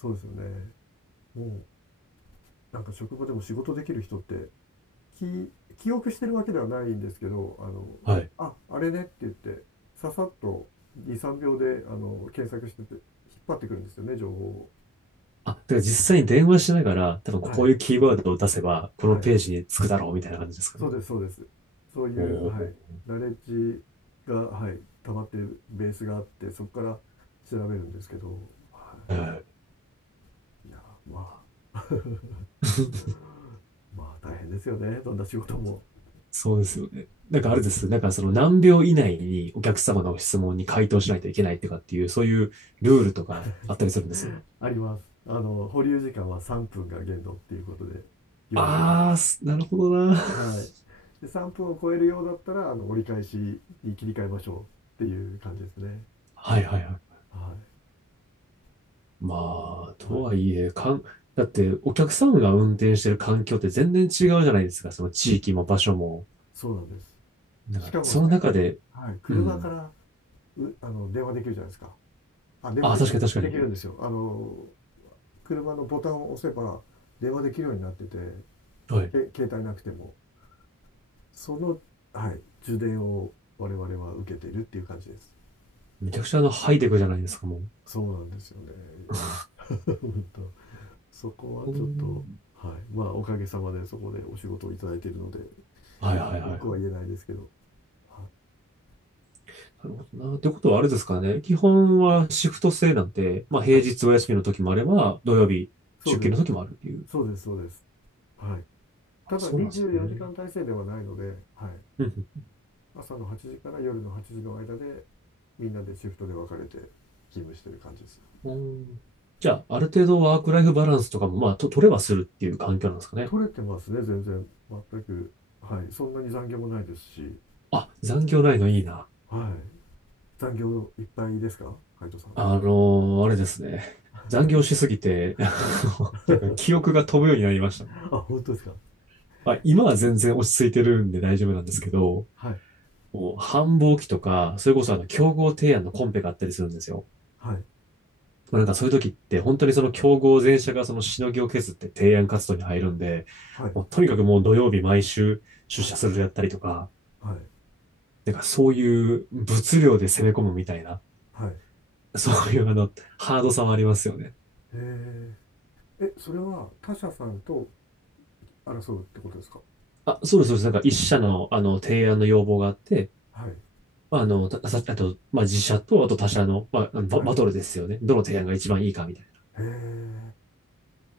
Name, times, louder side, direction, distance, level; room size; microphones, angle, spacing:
voice 1, 0.0-0.6 1.3-1.6 2.7-4.4 5.2-5.5 5.8-8.0 8.4-9.6 10.0-10.6 10.9-12.7 13.5-14.7 17.4-17.6 19.1-19.2 20.8-21.3 21.9-22.7 23.1-23.8 24.3-24.8 25.0-27.0 27.5-28.5 28.7-29.0 30.7-30.8 31.1-31.3 31.7-32.4 33.3-33.5 33.9-35.8 43.3-43.7 44.1-45.0 45.3-48.0 48.5-48.9 50.4-50.7 51.3-53.6 53.8-54.6 55.0-56.0 57.3-57.6 60.1-60.2 66.6-67.0 67.8-68.6 69.0-69.9 70.6-71.7 72.6-74.7 75.5-76.8 77.2-78.4 79.1-80.1 81.4-81.8 82.1-82.4 82.6-83.3 83.6-85.2 87.9-89.1 89.6-90.9 91.4-92.2 92.6-95.5 96.2-97.5 98.1-98.2 103.7-103.8 106.0-106.3 107.1-107.7 108.4-108.6 109.3-111.8 112.9-115.0 115.6-116.9 117.3-117.9 123.3-124.4 124.7-125.3 125.6-127.3 129.3-129.6 130.4-130.9 131.2-131.8 134.1-134.3 135.6-135.7 136.3-136.6 137.9-138.7 142.4-142.5 147.4-147.6 153.6-153.7 155.8-155.9 157.2-157.4 161.3-161.6 164.7-165.3 166.0-167.6 168.7-169.4 173.4-173.6 177.2-177.3 179.5-180.3, left 2 dB, 65° left, 0.5 m, -31 dB
voice 2, 15.5-20.9 22.2-23.0 29.1-29.4 31.3-31.4 32.6-33.0 36.3-37.0 37.3-43.5 43.8-44.3 48.6-50.7 56.4-57.0 59.2-66.2 67.7-68.7 69.3-69.6 72.8-73.5 78.9-79.1 86.0-87.7 89.1-89.4 91.6-92.3 96.0-96.7 99.5-105.6 106.0-107.0 109.4-110.2 112.0-112.1 118.4-119.0 119.4-123.3 127.7-129.0 132.4-134.0 134.3-136.1 136.6-138.0 139.5-142.2 143.1-147.0 148.5-155.4 155.7-156.9 158.3-161.0 162.1-164.3 170.1-173.0 174.1-179.1, right 1 dB, 30° right, 0.4 m, -22 dB
2.1 x 2.0 x 3.2 m
head